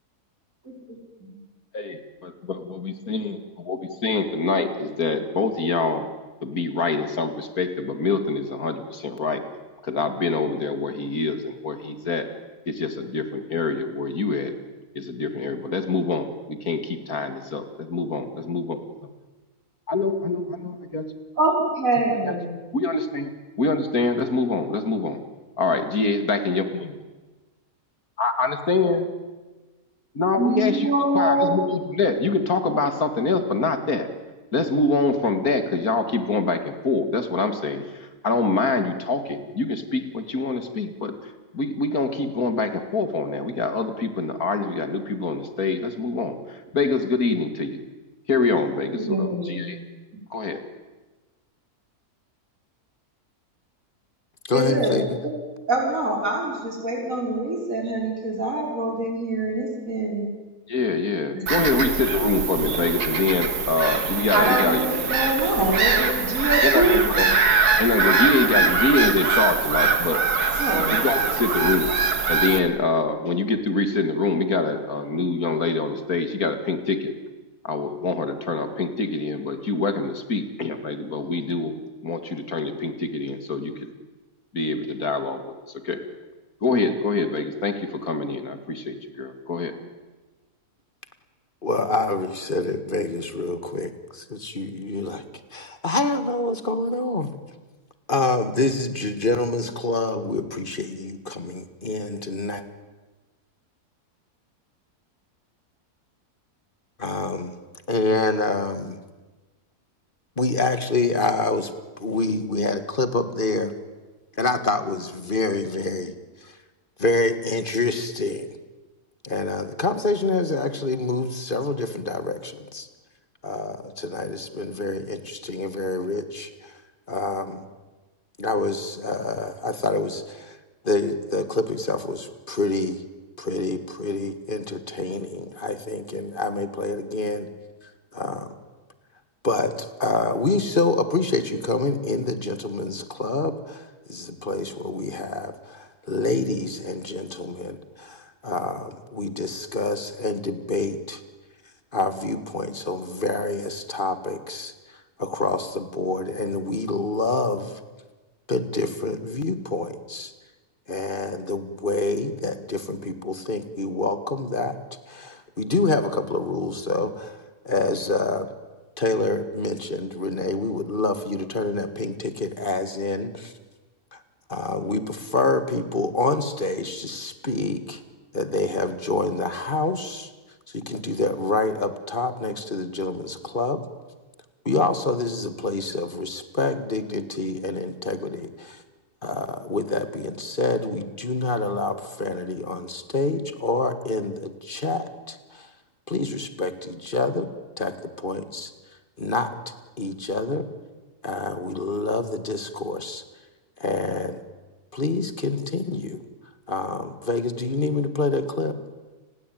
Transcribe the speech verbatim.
Hey, but but what we seen what we seen tonight is that both of y'all could be right in some perspective, but Milton is one hundred percent right because I've been over there where he is and where he's at. It's just a different area. Where you at is a different area. But let's move on. We can't keep tying this up. Let's move on. Let's move on. I know, I know, I know. I got you. I got you. Okay. We understand. We understand. Let's move on. Let's move on. All right, G A is back in your. I understand. No, we asked you to be quiet. Let's move on from that. You can talk about something else, but not that. Let's move on from that because y'all keep going back and forth. That's what I'm saying. I don't mind you talking. You can speak what you want to speak, but we we gonna keep going back and forth on that. We got other people in the audience. We got new people on the stage. Let's move on. Vegas, good evening to you. Carry on, Vegas. Uh, G A, go ahead. Go ahead, Vegas. Oh no, I was just waiting on the reset, honey, because I rolled in here and it's been Yeah, yeah. Go ahead and reset the room for me, Vegas, and then uh, we got we got I don't know. ain't no info. Ain't no the G A got G A is in charge tonight, but you got to sit the room. And then uh, when you get through resetting the room, we got a, a new young lady on the stage. She got a pink ticket. I would want her to turn her pink ticket in, but you welcome to speak, young lady. But we do want you to turn your pink ticket in so you can be able to dialogue with us. Okay. Go ahead. Go ahead, Vegas. Thank you for coming in. I appreciate you, girl. Go ahead. Well, I reset it Vegas real quick since you you like I don't know what's going on. Uh, this is your gentleman's club. We appreciate you coming in tonight. Um, and um, we actually I was we we had a clip up there that I thought was very very very interesting. And uh, the conversation has actually moved several different directions uh, tonight. It's been very interesting and very rich. Um, I was, uh, I thought it was, the the clip itself was pretty, pretty, pretty entertaining, I think, and I may play it again. Um, but uh, we so appreciate you coming in the Gentlemen's Club. This is a place where we have ladies and gentlemen. Um, we discuss and debate our viewpoints on various topics across the board, and we love the different viewpoints and the way that different people think. We welcome that. We do have a couple of rules, though. As uh, Taylor mentioned, Renee, we would love for you to turn in that pink ticket, as in uh, we prefer people on stage to speak that they have joined the house. So you can do that right up top next to the Gentlemen's Club. We also, this is a place of respect, dignity, and integrity. Uh, with that being said, we do not allow profanity on stage or in the chat. Please respect each other, attack the points, not each other. Uh, we love the discourse. And please continue. Um, Vegas, do you need me to play that clip?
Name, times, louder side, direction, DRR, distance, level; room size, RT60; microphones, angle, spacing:
voice 1, 2.2-3.4 3.7-6.1 6.4-9.4 9.8-12.3 12.7-14.5 15.0-17.6 17.9-18.8 19.9-21.0 22.2-22.3 22.7-25.2 25.6-26.9 28.2-29.1 30.1-30.9 31.1-34.1 34.5-47.8 48.3-49.8 50.3-50.6 60.7-65.1 66.6-67.4 67.8-70.2 70.9-71.9 72.3-77.1 77.6-81.7 82.0-83.9 84.5-85.4 85.8-86.0 86.6-89.7, left 3 dB, 70° left, 9 dB, 2.8 m, -25 dB
voice 2, 21.4-22.6 30.4-31.5 48.9-49.7 54.5-55.3 55.7-60.3 61.6-61.8 64.3-66.9 70.6-70.9, right 1 dB, 60° right, 0 dB, 6.2 m, -24 dB
voice 3, 54.4-55.2 91.6-95.2 95.5-97.3 98.1-102.6 107.0-107.6 107.9-109.0 110.4-113.7 114.4-116.1 116.4-116.6 117.0-118.5 119.2-122.9 123.4-126.8 127.1-127.7 128.4-130.6 130.8-133.0 133.4-137.5 138.1-138.5 139.4-151.2 151.9-154.7 155.2-157.8 158.5-160.3 160.9-164.8 165.1-167.4 167.6-168.5 169.0-173.5 174.1-174.2 174.5-178.0 178.3-180.3 180.7-183.9 184.7-188.8 189.2-195.7 196.1-197.5 197.8-198.7 199.2-199.5 200.0-200.7 201.2-203.2 203.8-204.4 204.9-206.3 206.7-208.8, left 3 dB, 35° left, 11 dB, 2.0 m, -27 dB
Bird vocalization bird call bird song / Gull seagull, 61.5-72.6, right 5 dB, 85° right, 2.7 m, -22 dB
30.0 x 20.5 x 9.3 m, 1.2 s
omnidirectional pair, 1.6 m